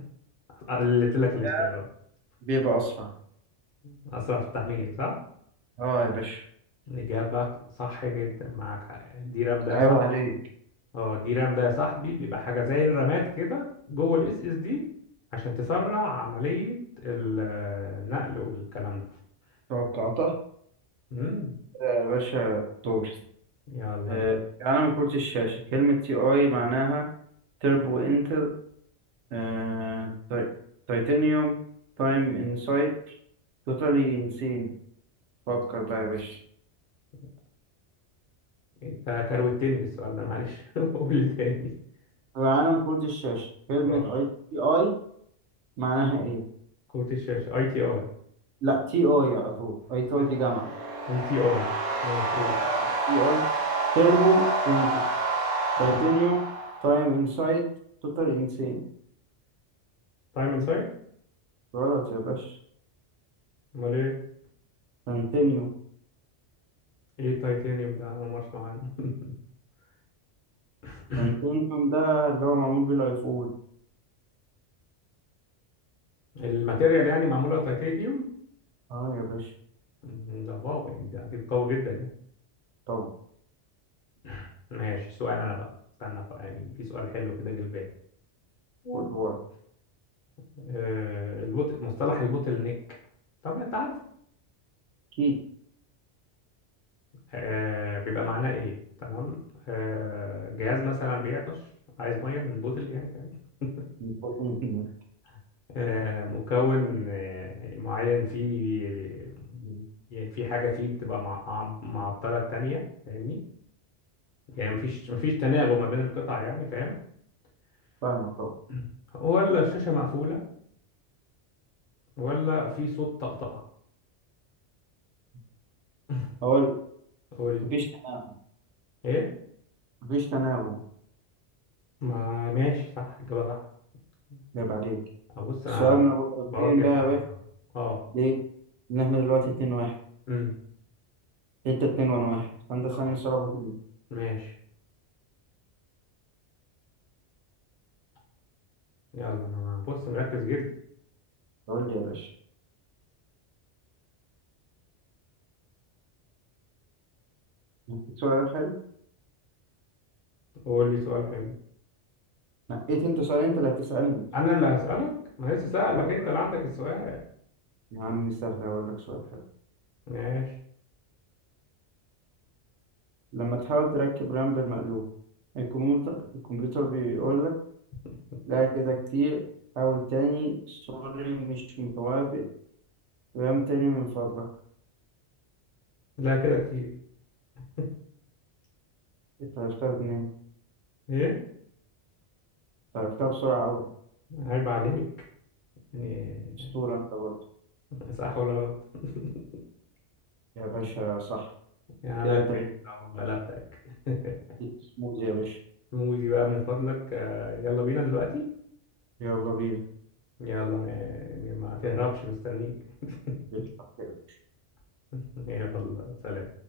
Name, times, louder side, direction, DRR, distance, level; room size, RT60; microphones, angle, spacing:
voice 1, 0.7-1.8 3.8-5.2 6.9-7.5 7.8-10.0 10.9-14.8 15.3-19.0 21.1-21.5 23.7-24.3 38.8-41.7 43.9-44.1 46.9-48.1 50.2-50.3 51.1-51.7 52.0-52.6 55.8-56.0 60.3-60.9 63.7-64.1 67.2-69.1 70.8-71.3 76.3-78.3 80.0-82.1 84.2-85.6 86.0-87.9 88.8-89.1 90.6-92.8 93.4-93.9 97.3-98.7 99.0-99.4 99.7-101.6 102.0-103.3 103.6-103.7 105.7-109.8 110.1-113.4 114.6-116.9 118.7-118.8 119.2-120.4 122.2-123.6 126.1-126.3 127.4-127.7 129.0-129.3 132.0-133.6 134.3-134.4 135.4-136.0 136.5-137.2 137.7-138.0 140.3-140.5 143.0-143.1 144.1-144.5 149.1-150.7 160.7-161.5 164.3-167.2 170.1-170.5 186.2-186.9 187.8-187.9 191.1-191.4 194.3-195.0 195.9-196.7 198.2-198.7 199.0-199.1 202.0-202.4 202.8-204.3 205.9-208.5 210.4-212.7 213.0-213.1 215.1-216.5, left 4 dB, 55° left, -2 dB, 0.6 m, -29 dB
voice 2, 2.5-3.1 5.8-6.4 9.7-10.3 19.7-20.3 21.8-23.1 24.1-27.0 27.6-28.5 29.3-30.5 30.9-31.6 32.0-32.9 33.7-34.7 35.5-36.4 42.3-44.3 44.5-44.9 45.8-46.4 48.6-50.6 52.6-53.4 54.0-54.9 55.8-56.4 56.8-57.7 58.0-58.8 61.7-62.5 65.1-65.7 71.2-73.5 78.9-79.5 82.9-83.1 88.9-89.4 95.2-95.3 104.0-104.8 118.0-118.5 126.4-126.7 127.7-128.2 130.0-130.8 134.5-135.0 135.8-137.2 138.1-138.4 138.9-139.9 141.6-143.7 151.7-152.3 157.9-158.7 162.7-164.2 165.9-166.3 167.9-169.2 173.3-175.0 175.5-176.2 176.5-177.5 178.5-179.4 179.8-182.5 183.3-184.5 189.6-190.3 192.9-193.8 196.7-197.3 200.6-201.4 202.2-202.6 204.6-204.7 205.0-205.6 209.2-209.8 211.8-211.9 214.0-214.1, right 2 dB, 80° right, 2 dB, 0.9 m, -26 dB
sound 1, 50.0-57.1, right 3 dB, 55° right, 0.3 m, -28 dB
2.6 x 2.1 x 2.5 m, 0.64 s
omnidirectional pair, 1.2 m